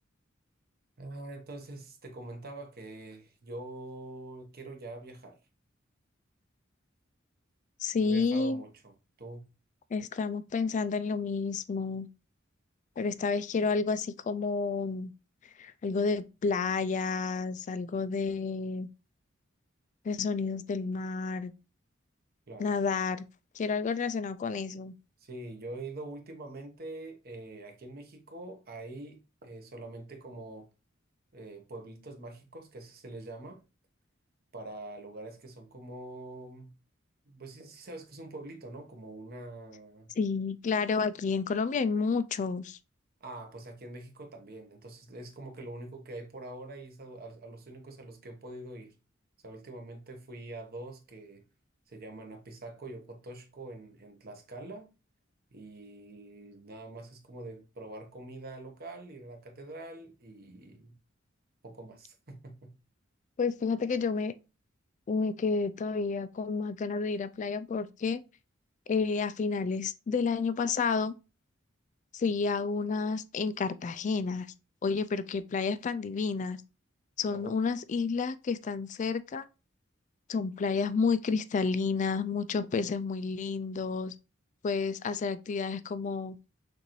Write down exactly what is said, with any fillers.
Ah, entonces te comentaba que yo quiero ya viajar. No he viajado Sí, mucho. ¿Tú? estamos pensando en lo mismo, pero esta vez quiero algo así como algo de playas, algo de, de sonidos del mar, Claro. nadar. Quiero algo relacionado con eso. Sí, yo he ido últimamente eh, aquí en México. Hay eh, solamente como eh, pueblitos mágicos, que así se les llama, para lugares que son como, pues sí, sí sabes que es un pueblito, ¿no? Como una... Sí, claro, aquí en Colombia hay muchos. Ah, pues aquí en México también. Entonces es como que lo único que hay por ahora y es a, a- a los únicos a los que he podido ir. O sea, últimamente fui a dos que se llaman Apizaco y Ocotoxco en, en Tlaxcala. Y nada más es como de probar comida local, ir a la catedral y poco más. Pues fíjate que yo me, me quedé todavía con más ganas de ir a playa porque eh, a finales del año pasado fui a unas en Cartagena. Oye, pero qué playas tan divinas. Son Oh, unas islas que están cerca, son playas muy cristalinas, muchos peces muy lindos. Puedes hacer actividades como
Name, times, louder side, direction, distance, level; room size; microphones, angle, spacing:
voice 1, 1.0-5.4 8.0-9.4 22.5-22.7 25.2-30.7 31.3-33.6 34.5-36.7 37.3-40.1 43.2-48.9 49.4-51.4 51.9-54.9 55.5-60.9 61.6-62.7 77.3-77.6, right 2 dB, 50° right, 1.0 m, -44 dB
voice 2, 7.8-8.6 9.9-12.1 13.0-15.1 15.6-18.9 20.0-21.5 22.6-23.3 23.5-24.9 40.2-42.8 63.4-64.3 65.1-68.2 68.9-71.1 72.1-74.5 74.8-76.6 77.2-79.4 80.3-84.1 84.6-86.4, left 4 dB, 40° left, 0.3 m, -30 dB
6.5 x 2.6 x 3.0 m
head